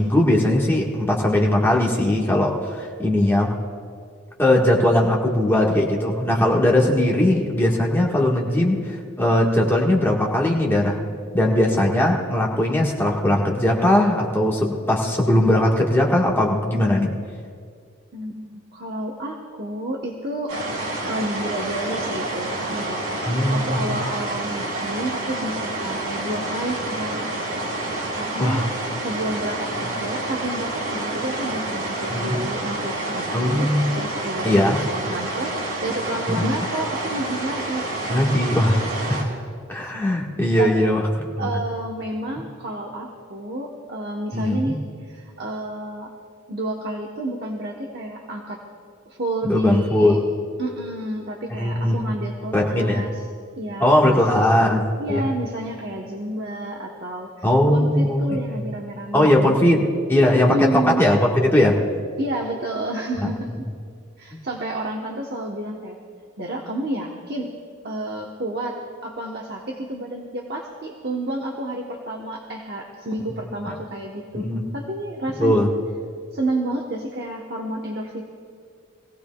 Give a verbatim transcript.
Minggu biasanya sih empat sampai lima kali sih kalau ininya eh, jadwal yang aku buat kayak gitu. Nah, kalau Dara sendiri biasanya kalau nge-gym eh, jadwalnya berapa kali nih Dara? Dan biasanya ngelakuinnya setelah pulang kerja kah atau se- pas sebelum berangkat kerja kah apa gimana nih? Hmm, kalau aku itu eh, dua-duanya sih gitu. Nah, Hmm. waktu awal-awal nge-gym aku sempat dua kali sehari. Karena Wah, sebelum berangkat kerja, kadang berangkat kerja itu aku butuh waktu untuk makan, oh, terus iya, olahraga segala macam. Dan setelah pulang Mm-mm. kantor, aku nge-gym lagi. Lagi, wah, iya iya Tapi wah keren banget. eh, memang kalau aku eh, misalnya nih Hmm. eh, dua kali itu bukan berarti kayak angkat full Beban di full. mm-mm, tapi kayak aku Hmm. ngambil Treadmill ya? kelas ya Oh, ambil kelas kelas. Iya. ya misalnya kayak Zumba atau Ponfit Oh, tuh yang lagi oh rame-rame ya gitu. Ponfit. Iya, yang pakai tongkat Mm-mm, ya Ponfit itu ya. iya betul. Nah, Sampai orang kantor selalu bilang kayak, Dara kamu yakin eh, kuat apa nggak sakit itu badan? Ya pasti tumbang aku hari pertama eh ha- seminggu pertama aku kayak gitu. hmm, Tapi rasanya betul. seneng banget gak sih kayak hormon endorfin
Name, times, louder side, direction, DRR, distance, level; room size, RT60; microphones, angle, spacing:
voice 1, 0.0-3.5 4.4-8.8 9.2-11.0 11.3-17.1 23.3-24.0 28.4-28.6 32.1-32.4 33.3-33.9 34.4-34.8 36.3-36.5 38.1-39.2 39.7-41.0 41.4-41.5 44.3-44.7 49.4-50.2 51.5-52.0 52.5-53.1 53.8-54.8 55.1-55.3 57.4-58.4 59.1-61.8 63.2-63.3 64.3-64.4 73.7-73.8 74.3-74.7 75.4-75.7, left 1 dB, 10° left, -2 dB, 1.5 m, -19 dB
voice 2, 18.1-20.6 21.0-27.3 28.1-28.7 28.9-34.8 35.1-38.4 40.6-40.9 41.4-46.1 46.5-48.6 49.1-50.2 50.6-53.2 53.6-54.5 55.0-59.6 60.3-61.0 62.2-63.6 64.2-66.0 66.4-67.5 67.8-75.7 76.3-78.2, right 1 dB, 50° right, -1 dB, 1.1 m, -30 dB
sound 1, 20.5-39.2, right 2 dB, 75° right, 3.4 m, -28 dB
25.0 x 16.5 x 2.3 m, 2.1 s
head